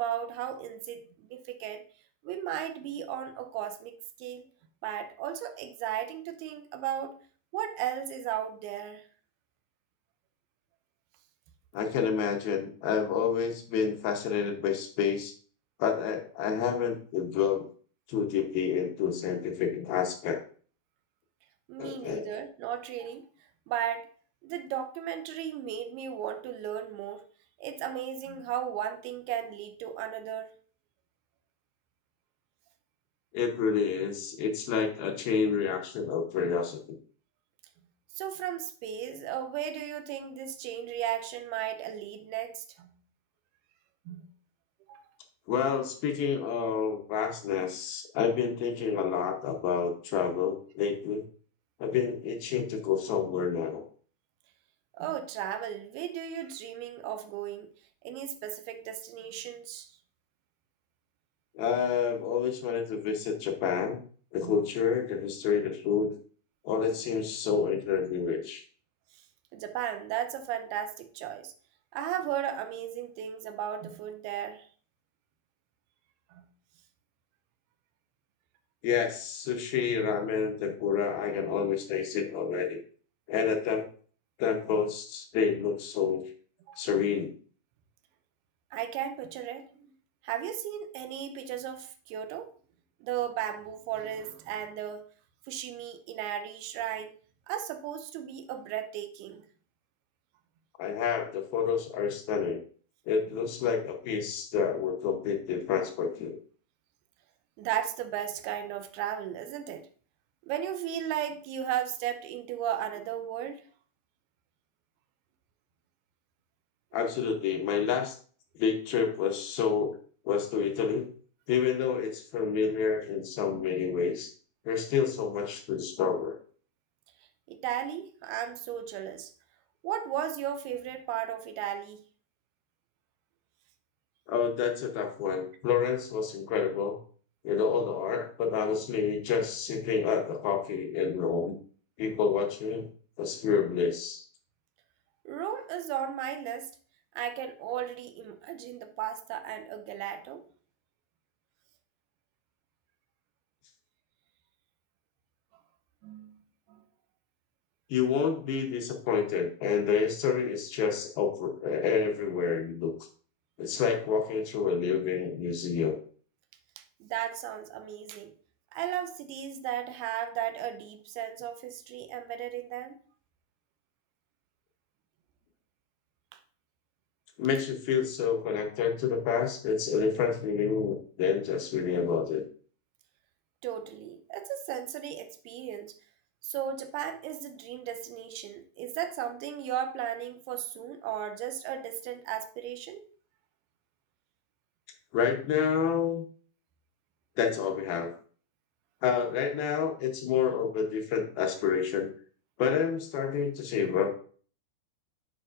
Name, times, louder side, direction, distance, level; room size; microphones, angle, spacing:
voice 1, 0.0-1.8 2.2-4.5 4.8-7.1 7.5-9.1 21.7-23.2 23.7-24.1 24.4-27.2 27.6-30.5 38.2-42.9 44.1-44.3 44.9-45.0 54.9-57.7 58.0-59.9 64.4-64.6 69.5-71.5 71.9-74.7 76.3-76.5 84.7-84.8 86.7-86.8 88.7-89.9 90.2-92.5 93.0-95.0 95.5-97.1 97.5-99.4 107.6-109.9 110.4-113.6 127.5-129.3 129.8-132.0 145.3-146.7 147.2-150.4 156.0-156.4 156.7-156.8 166.8-168.3 168.7-173.0 176.3-176.4 183.6-186.0 186.4-193.0, right 10 dB, 80° right, 2.4 m, -35 dB
voice 2, 11.7-15.3 15.8-17.7 18.1-20.4 21.8-22.3 33.3-37.0 45.5-51.2 51.8-53.8 61.6-64.0 64.3-66.1 66.6-68.6 78.8-82.8 83.3-83.8 84.4-86.2 86.8-87.3 100.8-102.6 103.1-106.4 116.9-118.2 118.6-120.0 120.3-121.1 121.5-124.3 124.7-126.4 134.3-137.0 137.4-141.6 142.0-142.9 143.2-144.3 157.9-162.9 163.6-166.0 177.4-182.4 195.1-196.2 197.4-198.1 199.0-202.1 202.6-204.1, left 7 dB, 75° left, 2.3 m, -29 dB
7.6 x 7.4 x 2.5 m
omnidirectional pair, 5.2 m